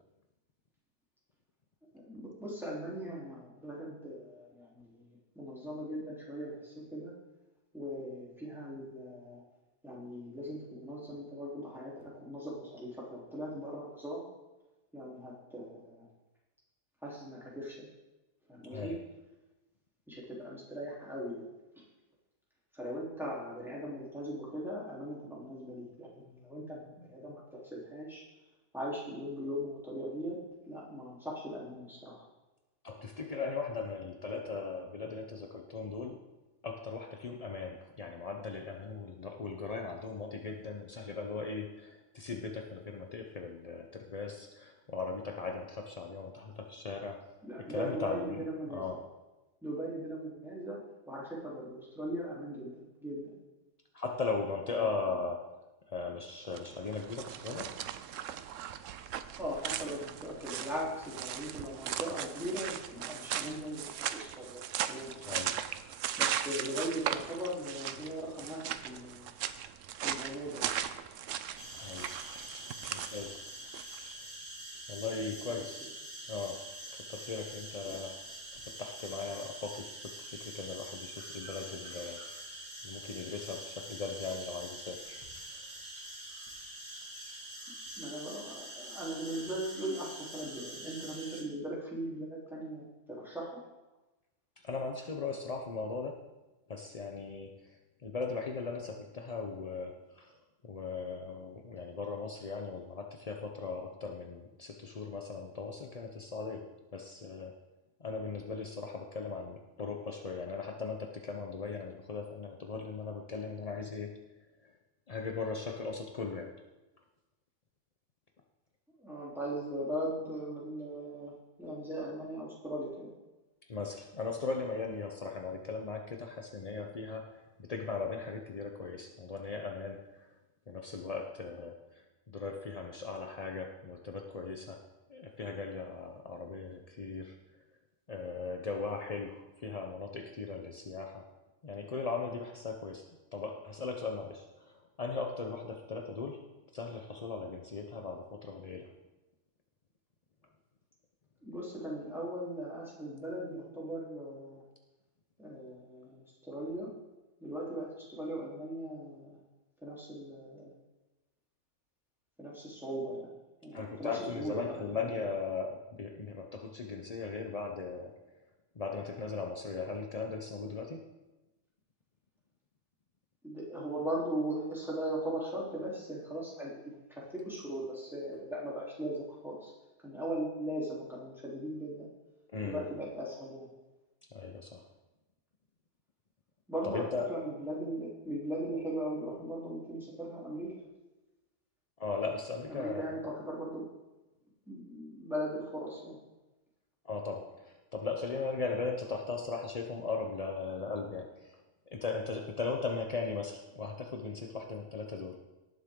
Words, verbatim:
ب بُص ألمانيا بلد يعني منظمة جدًا شوية باحسّها كده، وفيها ال يعني لازم تكون منظّم أنت برضه حياتك ومنظّم مصاريفك، لو طلعت برّه النظام يعني هت حاسس إنك هتفشل، فاهم آه. قصدي؟ مش هتبقى مستريّح أوي يعني. فلو أنت بني آدم ملتزم وكده، ألمانيا هتبقى مناسبة ليك، لكن لو أنت بني آدم ما بتحسبهاش وعايش اليوم بيومه بالطريقة ديّة، لأ ما أنصحش بألمانيا الصراحة. طب تفتكر أنهي واحدة من التلاتة بلاد اللي أنت ذكرتهم دول أكتر واحدة فيهم أمان؟ يعني معدل الأمان والد- والجرائم عندهم واطي جدا، وسهل بقى اللي هو إيه تسيب بيتك من غير ما تقفل الترباس، وعربيتك عادي ما تخافش عليها وأنت حاططها في الشارع. لأ ده الكلام بتاع دبي ال... بلا منازع، آه دبي بلا منازع. وعلى فكرة برضه أستراليا أمان جدًا، جدًا. حتى لو منطقة آه، مش مش مدينة كبيرة في أستراليا. آه، حتى لو منطقة كده بالعكس، ده يمكن لو منطقة كبيرة تبقى مش أمان أوي في أستراليا كمان. أيوة. بس دبي تعتبر هي رقم واحد في ال في الموضوع ده. أيوة. ممتاز. والله كويس. اه كتر خيرك إن انت فتحت معايا افاقي في فكرة ان الواحد يشوف ايه البلد اللي ممكن يدرسها بشكل جد يعني لو عايز يسافر. ما أنا بقى أنا بالنسبة لي دول أحسن ثلاث بلاد. أنت طب أنت بالنسبة لك في بلاد تانية ترشحها؟ انا ما عنديش خبرة الصراحة في الموضوع ده، بس يعني البلد الوحيدة اللي انا سافرتها و... و... ويعني بره مصر يعني، وقعدت فيها فترة اكتر من ست شهور مثلا متواصل، كانت السعودية. بس آه، انا بالنسبة لي الصراحة بتكلم عن اوروبا شوية. يعني انا حتى ما انت بتتكلم عن دبي انا مش باخدها في عين الاعتبار، لان انا بتكلم ان انا عايز ايه هاجر بره الشرق الاوسط كله يعني. آه، أنت عايز بلد من ال يعني زي ألمانيا أو أستراليا كده. مثلا انا استراليا ميال ليها الصراحه، انا بعد الكلام معاك كده حاسس ان هي فيها بتجمع ما بين حاجات كتيره كويسه. موضوع ان هي امان، في نفس الوقت آه، الضرايب فيها مش اعلى حاجه، مرتبات كويسه، فيها جاليه عربيه كتير، آه، جوها حلو، فيها مناطق كتيره للسياحه. يعني كل العوامل دي بحسها كويسه. طب هسألك سؤال معلش، انهي اكتر واحده في الثلاثه دول سهل الحصول على جنسيتها بعد فتره قليله؟ بُص كان الأول أسهل بلد يعتبر آآ أستراليا، دلوقتي بقت أستراليا وألمانيا في نفس ال في نفس الصعوبة يعني، انا في كنت نفس عارف ان السهولة زمان بقى المانيا يعني. ب- ما بتاخدش الجنسيه غير بعد بعد ما تتنازل عن المصرية. هل الكلام ده لسه موجود دلوقتي؟ د هو برضه لسه ده يعتبر شرط، بس خلاص قل يعني خفّفوا الشروط، بس لأ ما بقاش لازم خالص. كان الأول لازم وكانوا مشددين جدًا، امم دلوقتي بقت أسهل يعني. ايوه صح. طب برضه على انت فكرة من البلاد ال من البلاد اللي حلوة أوي الواحد برضه ممكن يسافرها أمريكا. اه لا بس أمريكا امريكا يعني تعتبر برضه بلد الفُرَص يعني. اه طبعا. طب لا خلينا نرجع لبلد انت طرحتها، الصراحة شايفهم اقرب ل- لقلبي يعني. انت انت انت لو انت مكاني مثلا وهتاخد جنسية واحدة من الثلاثة دول،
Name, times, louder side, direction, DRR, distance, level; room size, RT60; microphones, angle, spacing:
voice 1, 2.1-7.1 7.7-9.4 9.8-14.3 14.9-16.1 17.0-17.9 18.5-18.9 20.1-21.5 21.8-21.9 22.7-28.2 28.7-30.4 30.6-32.2 47.4-49.0 49.6-50.8 51.1-53.3 54.7-54.8 59.4-64.6 64.9-65.5 65.9-69.3 70.0-70.8 75.5-75.6 77.8-78.0 88.0-93.6 119.0-123.1 151.4-154.6 155.4-156.9 157.4-159.4 159.8-160.7 162.4-163.4 163.6-164.1 164.3-164.9 173.4-179.7 180.0-182.1 182.6-183.7 186.7-190.7 192.7-193.8 194.6-196.2, right 1 dB, ahead, -7 dB, 3.3 m, -39 dB
voice 2, 32.8-36.2 36.6-47.3 47.7-48.4 48.7-49.1 53.9-55.5 55.9-57.8 65.2-65.5 71.8-72.1 72.9-73.5 74.9-75.9 76.3-76.7 77.0-78.2 78.7-82.2 82.8-85.2 85.5-85.6 94.6-96.2 96.7-100.3 100.6-107.5 108.0-114.2 114.6-114.7 115.1-116.6 123.7-130.3 130.7-137.4 138.1-141.2 141.6-146.4 146.7-148.9 163.7-168.1 168.7-171.0 182.5-182.8 184.3-184.9 186.8-187.3 192.0-193.0 197.0-201.6 201.9-205.3, left 4 dB, 50° left, 3 dB, 0.4 m, -38 dB
sound 1, 56.4-74.1, right 10 dB, 65° right, 0.8 m, -38 dB
sound 2, 71.6-91.4, right 1 dB, 30° right, 2.2 m, -45 dB
18.0 x 7.4 x 3.7 m, 1.1 s
omnidirectional pair, 1.7 m